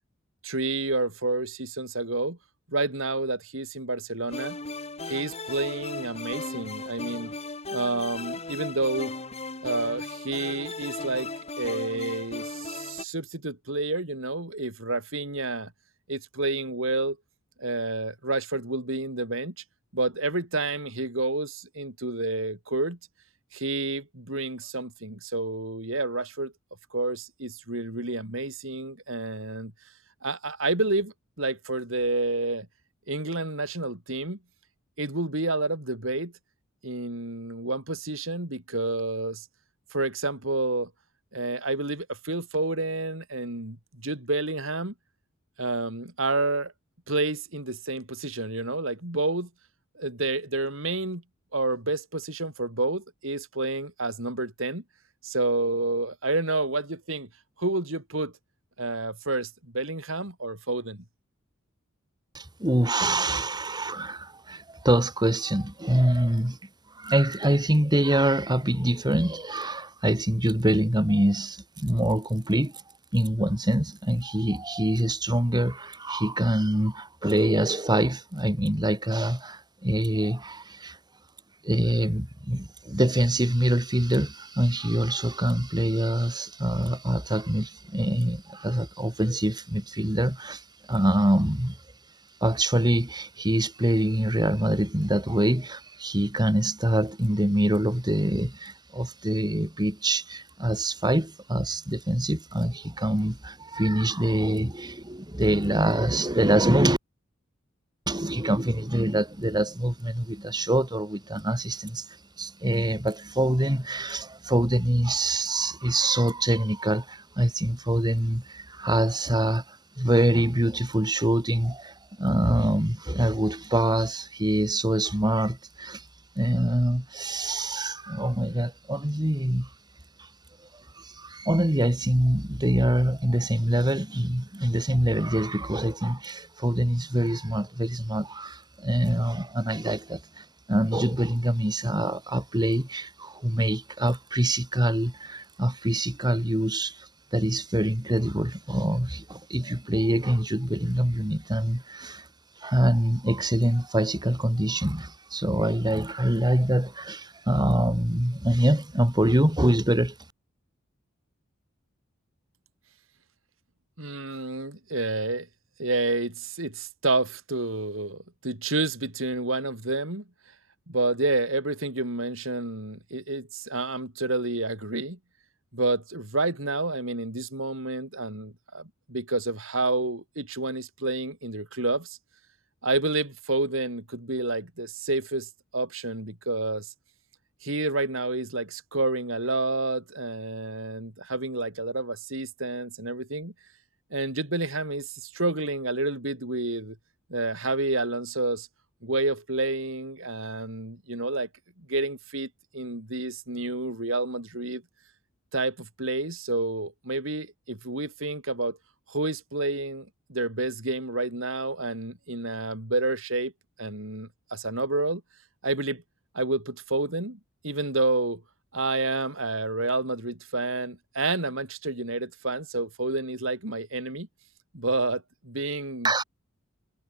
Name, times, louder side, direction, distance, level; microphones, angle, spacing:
voice 1, 0.4-2.4 2.7-4.6 5.0-7.3 7.7-9.1 9.6-11.3 11.6-15.7 16.1-17.2 17.6-19.5 19.9-23.0 23.5-26.5 26.9-29.7 30.2-32.7 33.1-34.4 35.0-36.3 36.8-39.4 39.9-40.9 41.3-44.9 45.6-46.7 47.1-49.5 49.9-51.2 51.5-54.8 55.2-57.3 57.6-58.3 58.8-61.0 164.0-165.5 165.8-170.2 170.9-175.2 175.7-182.2 182.8-186.9 187.6-193.5 194.1-197.0 197.3-198.7 199.0-201.5 201.8-204.8 205.5-208.8 209.1-213.5 213.8-215.2 215.6-216.0 216.3-218.4 218.7-224.3 224.7-226.1, right 2 dB, 75° right, 4.9 m, -29 dB
sound 1, 4.3-13.0, left 3 dB, 30° left, 5.9 m, -36 dB
voice 2, 62.3-66.6 66.9-72.8 73.1-81.0 81.6-91.8 92.4-107.0 108.1-126.1 126.3-129.7 130.2-130.3 130.7-152.3 152.6-160.1 226.0-226.2, right 1 dB, 20° right, 3.2 m, -25 dB
head